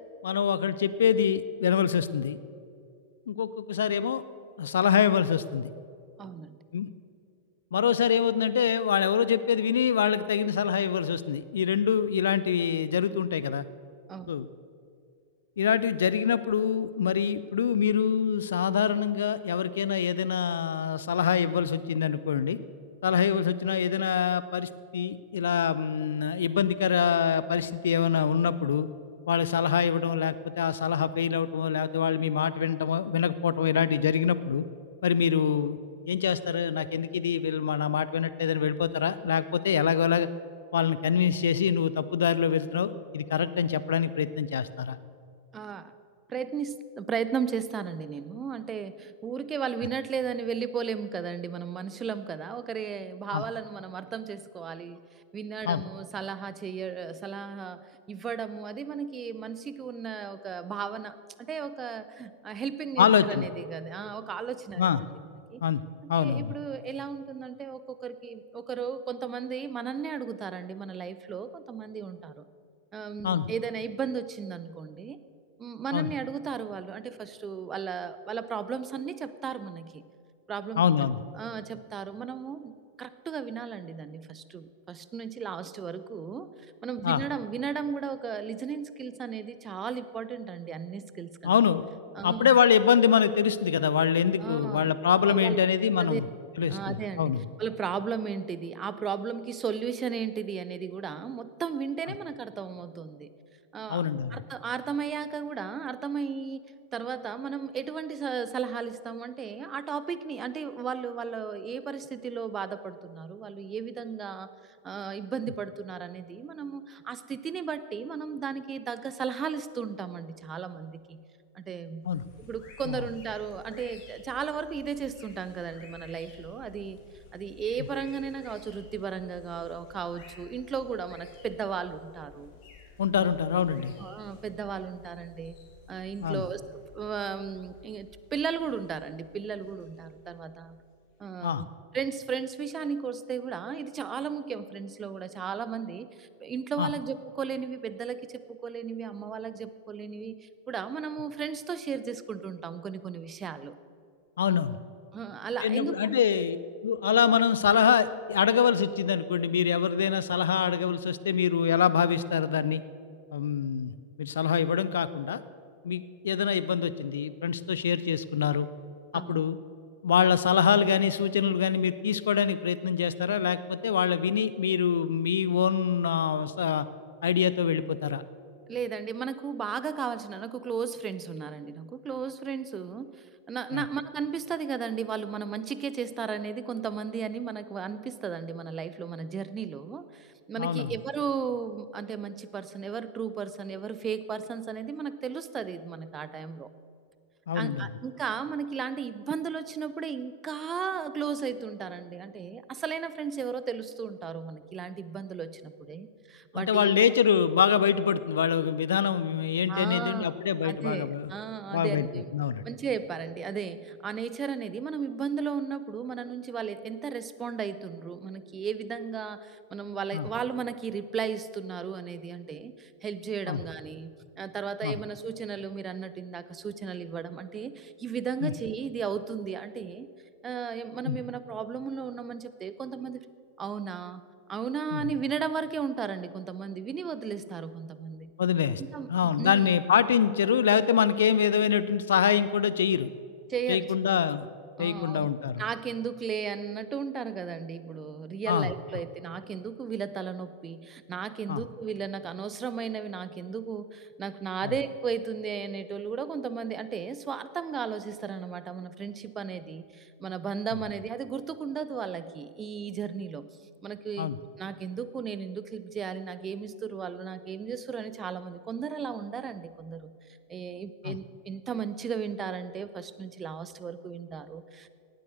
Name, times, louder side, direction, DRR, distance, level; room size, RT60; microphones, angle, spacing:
voice 1, 0.2-2.4 3.3-4.2 4.6-5.7 6.7-6.9 7.7-13.6 14.3-14.5 15.6-22.6 23.0-28.9 29.3-34.6 35.0-35.8 36.1-40.3 40.7-45.0 53.3-53.4 55.7-55.8 63.0-63.5 64.8-65.0 65.6-65.8 66.1-66.5 73.2-73.5 75.9-76.1 80.8-81.2 87.0-87.2 91.4-91.8 92.2-96.2 96.6-97.4 103.9-104.4 122.0-122.2 122.9-123.0 133.0-133.9 136.2-136.4 141.4-141.6 146.8-146.9 154.4-154.8 155.6-156.6 156.8-162.8 163.3-163.9 164.2-165.4 165.8-168.7 169.1-169.6 170.0-176.9 177.2-178.2 183.7-183.8 190.6-190.9 197.5-197.9 206.5-211.3 211.7-212.1 212.3-212.6 220.1-220.3 223.5-223.6 224.8-225.0 228.4-228.5 231.0-231.2 234.9-235.0 238.4-238.8 239.1-243.1 243.7-244.5 244.8-245.6 248.5-248.7 251.5-251.6 254.6-254.7 264.2-264.4 271.0-271.2, left 8 dB, 65° left, 17 dB, 0.4 m, -25 dB
voice 2, 6.2-6.6 14.1-14.3 45.5-45.9 46.3-55.0 55.3-57.8 58.1-65.1 65.5-65.6 66.1-72.4 72.9-75.2 75.6-80.0 80.5-80.8 81.4-82.7 83.0-86.5 86.8-91.5 92.2-92.6 94.4-94.9 95.2-95.7 96.0-96.2 96.6-103.3 103.7-104.0 104.3-106.6 106.9-114.5 114.8-121.2 121.5-122.1 122.4-127.0 127.3-132.6 133.2-133.3 134.0-135.5 135.9-140.8 141.2-141.7 141.9-153.7 155.1-156.2 169.1-169.4 178.7-196.7 197.5-207.0 209.7-210.3 210.6-212.3 212.6-230.1 230.4-233.2 233.6-234.2 234.5-238.3 238.8-239.8 243.5-244.0 244.8-245.3 245.6-263.5 263.8-264.3 264.6-270.1 270.5-274.9, right 6 dB, 25° right, 13 dB, 0.7 m, -35 dB
sound 1, 122.0-141.5, left 5 dB, 45° left, 2.2 m, -54 dB
18.0 x 7.8 x 6.6 m, 2.3 s
figure-of-eight pair, 90°, 0 cm